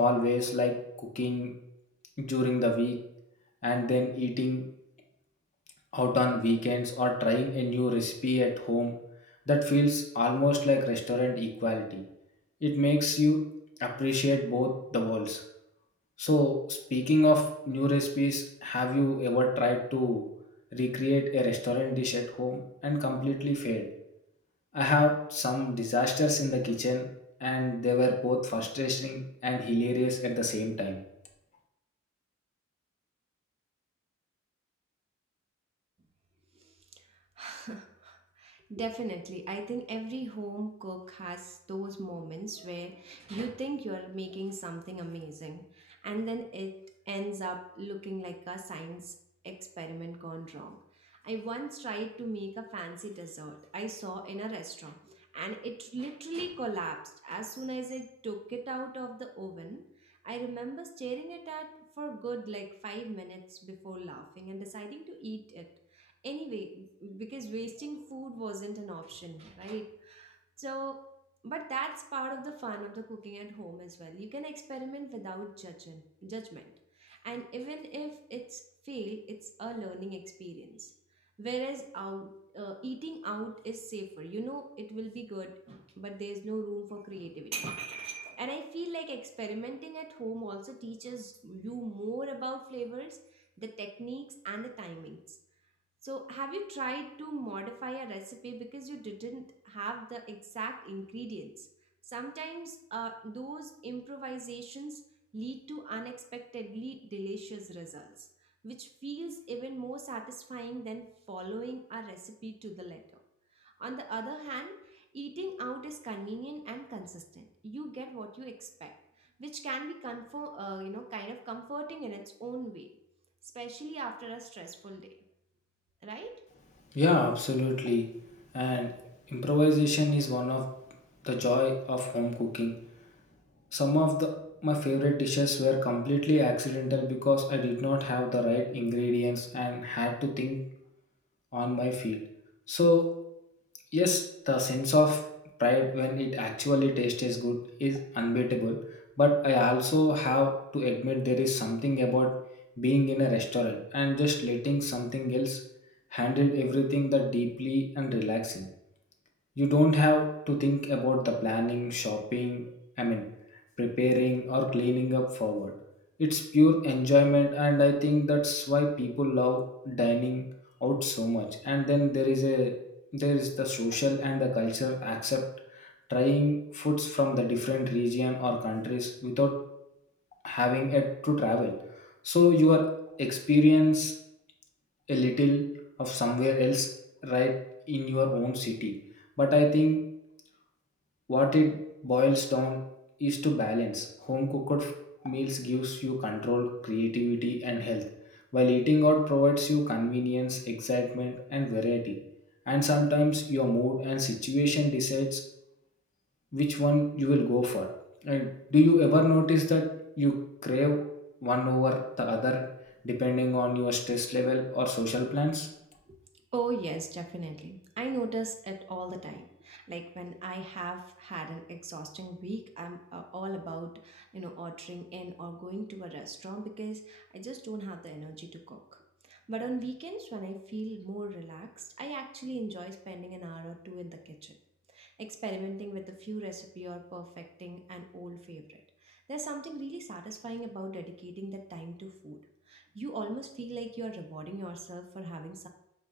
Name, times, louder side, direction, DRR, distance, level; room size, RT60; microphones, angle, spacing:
voice 1, 0.0-1.5 2.2-3.0 3.6-4.6 5.9-8.9 9.5-12.0 12.6-13.4 13.8-15.4 16.2-20.2 20.7-23.9 24.7-27.1 27.4-31.0 126.9-128.1 128.5-128.9 129.3-130.6 131.2-132.7 133.7-134.3 134.6-140.6 141.5-142.2 142.7-143.0 143.9-145.2 145.6-148.8 149.2-152.3 152.8-155.6 156.1-158.7 159.6-162.6 163.0-163.2 163.8-165.7 166.2-170.4 170.8-172.7 173.1-175.4 175.7-179.5 180.4-181.7 182.2-182.9 183.2-184.1 185.1-185.6 186.0-186.9 187.2-187.5 187.9-188.9 189.4-190.0 191.3-191.8 192.0-192.8 193.2-194.9 195.2-198.0 198.5-202.2 202.7-205.4 206.5-207.9 208.2-209.8 210.2-210.3 210.6-211.0 211.4-212.7 213.0-215.7, left 2 dB, 40° left, 3 dB, 0.5 m, -27 dB
voice 2, 36.5-46.7 47.1-49.1 49.4-57.0 57.2-61.7 62.0-65.7 65.9-71.0 71.4-76.7 77.0-80.9 81.4-95.2 96.0-101.7 102.1-105.0 105.3-108.1 108.6-113.0 113.6-118.9 119.2-122.9 123.5-125.1 126.0-126.3 216.1-216.2 216.5-234.5 234.9-242.4 242.7-245.7, right 2 dB, 30° right, 5 dB, 0.3 m, -39 dB
5.2 x 2.1 x 3.5 m, 0.83 s
head